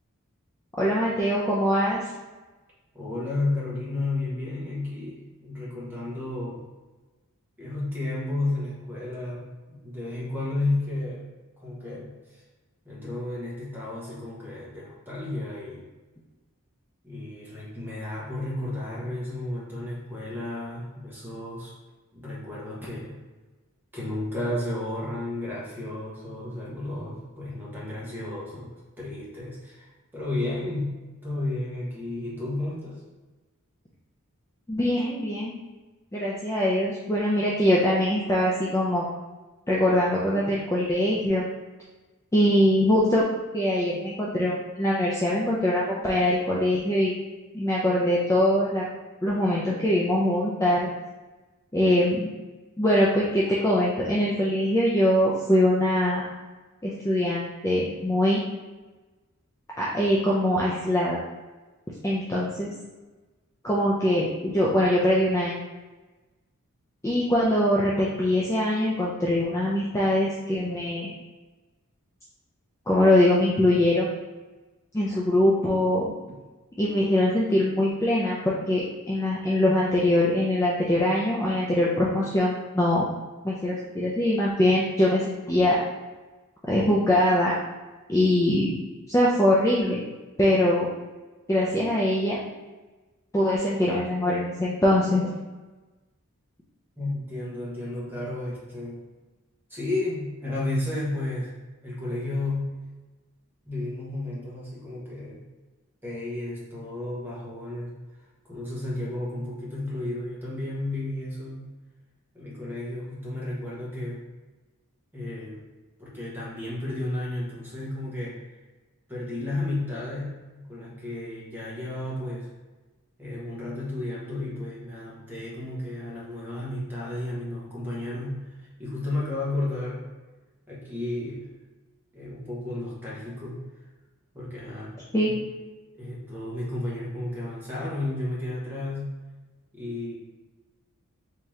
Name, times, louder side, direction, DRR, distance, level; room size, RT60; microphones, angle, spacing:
voice 1, 0.8-2.1 34.7-35.5 36.1-39.1 39.7-41.4 42.3-43.2 43.5-47.1 47.5-48.8 49.2-50.9 51.7-52.3 52.8-56.2 56.8-58.4 59.8-61.2 62.0-62.7 63.6-65.6 67.0-71.1 72.9-74.1 74.9-76.1 76.8-83.1 83.4-85.8 86.7-87.5 88.1-88.7 89.1-90.0 90.4-90.9 91.5-92.4 93.3-95.3 135.1-135.3, left 1 dB, 15° left, -6 dB, 0.3 m, -23 dB
voice 2, 2.9-6.7 7.6-11.2 11.6-12.4 12.8-15.8 17.0-21.7 22.1-23.2 23.9-28.7 29.0-33.0 97.0-99.0 99.7-101.5 101.8-102.8 103.6-105.4 106.0-107.9 108.4-111.7 112.3-114.3 115.1-115.6 116.0-118.5 119.1-122.5 123.2-130.0 130.7-131.5 132.1-133.6 134.3-134.9 135.2-135.3 136.0-139.1 139.7-140.2, left 2 dB, 10° right, -6 dB, 0.9 m, -32 dB
3.5 x 2.8 x 3.1 m, 1.2 s
head